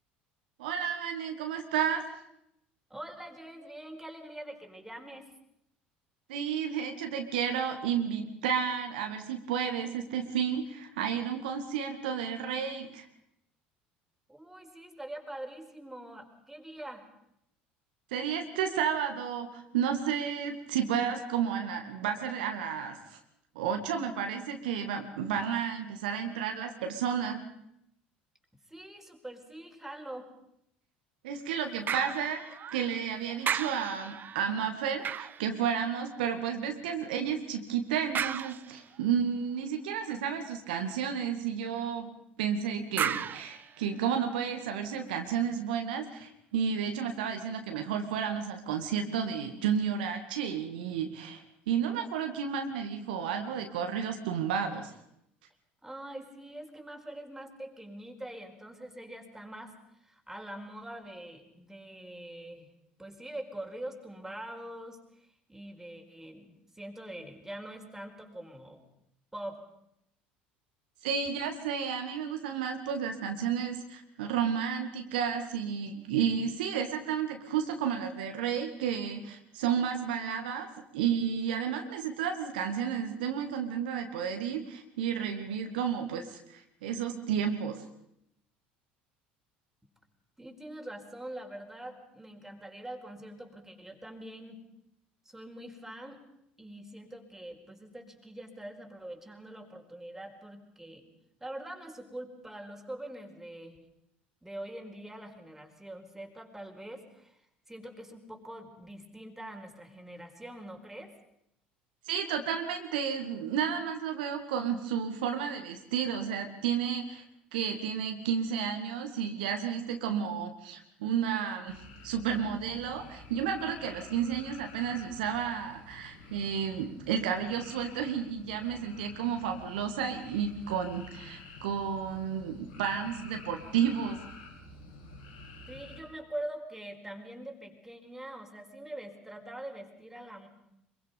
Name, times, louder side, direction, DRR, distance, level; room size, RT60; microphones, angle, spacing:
voice 1, 0.6-2.0 6.3-13.1 18.1-23.2 23.6-27.4 31.2-42.1 42.4-51.4 51.7-54.9 71.0-87.8 112.1-117.2 117.5-134.2, right 7 dB, 70° right, 5 dB, 2.2 m, -32 dB
voice 2, 2.9-5.3 14.3-17.1 28.7-30.3 55.8-59.7 60.0-62.7 63.0-68.8 69.3-69.6 90.4-94.6 95.2-96.2 96.6-101.0 101.4-103.8 104.4-107.4 107.7-111.1 135.7-140.5, right 1 dB, 5° right, 3 dB, 4.8 m, -44 dB
sound 1, 31.9-33.1 33.4-36.3 38.1-39.1 43.0-44.4 45.0-45.1, right 8 dB, 35° right, 0.9 m, -36 dB
Frogs and Cicadas at Night in Tennessee, 121.7-136.0, left 2 dB, 75° left, 6.0 m, -50 dB
25.0 x 23.0 x 5.4 m, 0.78 s
figure-of-eight pair, 65°, 5 cm